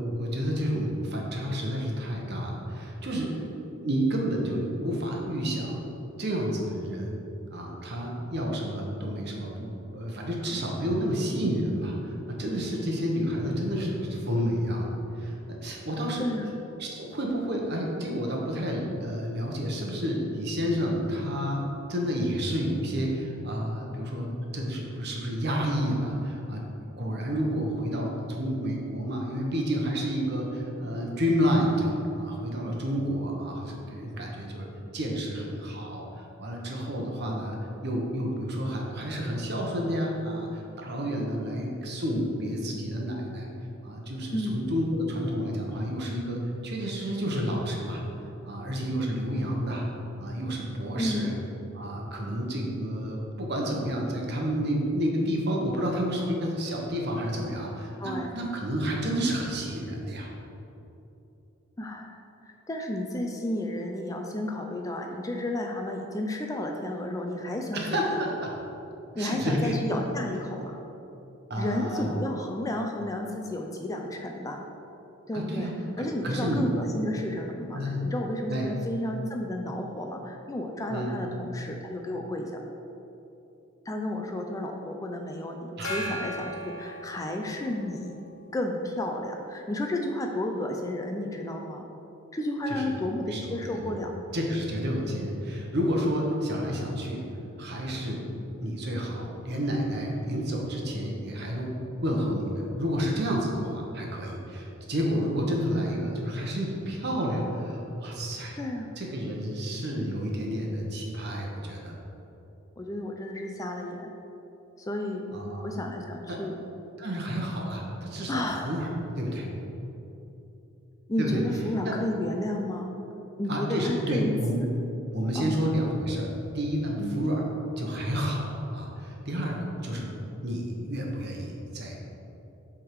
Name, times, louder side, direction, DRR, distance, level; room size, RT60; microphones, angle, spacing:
voice 1, 0.0-3.5 3.8-5.8 6.2-7.2 7.5-16.2 16.8-26.6 26.9-31.9 32.1-34.7 34.9-36.0 36.4-37.6 37.8-43.5 43.8-48.0 48.4-49.9 50.2-51.3 51.7-60.3 67.7-68.5 69.2-69.7 71.5-72.1 75.3-76.6 77.7-78.0 78.5-78.7 80.9-81.2 85.8-86.0 92.7-92.8 93.3-93.9 94.3-97.2 97.6-98.2 98.6-101.8 102.0-108.6 109.0-112.0 115.3-115.7 116.3-116.4 117.0-119.5 121.2-121.4 121.8-121.9 123.5-124.6 125.1-126.3 126.5-127.5 127.8-128.4 128.7-130.1 130.4-132.0, equal, 55° right, -1 dB, 1.0 m, -30 dB
voice 2, 51.0-51.4 58.0-58.3 61.8-62.1 62.7-68.2 69.1-70.8 71.6-74.6 75.3-75.7 76.0-82.7 83.9-88.1 88.5-91.9 92.3-94.1 108.6-108.9 112.8-114.1 114.8-115.3 115.6-116.6 118.3-118.7 121.1-122.9 123.4-124.7 125.4-125.6 127.0-127.2, left 1 dB, 15° left, 2 dB, 0.4 m, -32 dB
Gong, 85.8-87.9, equal, 85° left, 1.1 m, -36 dB
7.9 x 3.7 x 4.6 m, 3.0 s
head